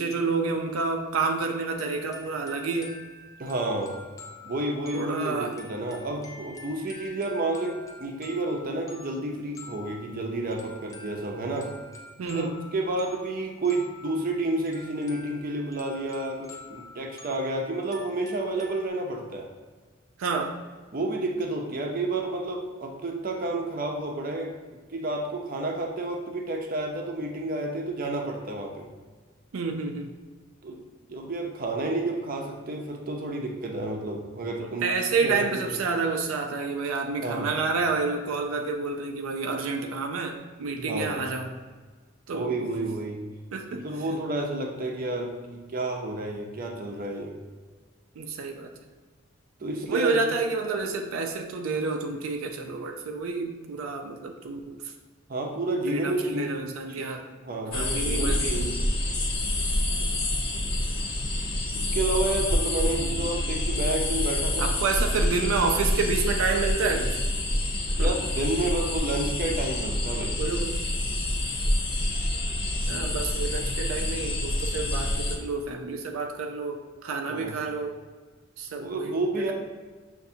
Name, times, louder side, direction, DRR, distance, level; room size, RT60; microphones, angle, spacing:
voice 1, 0.0-3.0 4.9-5.6 12.2-12.6 20.2-20.6 29.5-30.1 34.6-41.5 42.3-42.9 43.5-44.2 48.2-48.7 49.9-54.8 55.9-57.2 57.7-58.7 62.9-63.3 64.6-67.2 68.0-68.1 70.4-70.8 72.9-78.0 78.6-79.5, right 4 dB, 90° right, 3 dB, 0.4 m, -29 dB
sound 1, 1.7-18.9, left 3 dB, 15° left, 0.5 m, -48 dB
voice 2, 3.4-3.9 4.4-11.7 12.3-19.5 20.9-24.5 24.9-28.9 30.6-30.8 31.1-34.9 35.2-35.8 37.2-37.6 40.8-41.2 42.3-43.2 43.7-47.3 49.6-50.3 55.3-58.9 61.7-64.7 68.0-70.4 77.2-77.6 78.8-79.5, right 2 dB, 45° right, 1 dB, 0.6 m, -30 dB
sound 2, 57.7-75.3, left 1 dB, 50° left, 1.0 m, -27 dB
6.7 x 2.6 x 2.7 m, 1.4 s
head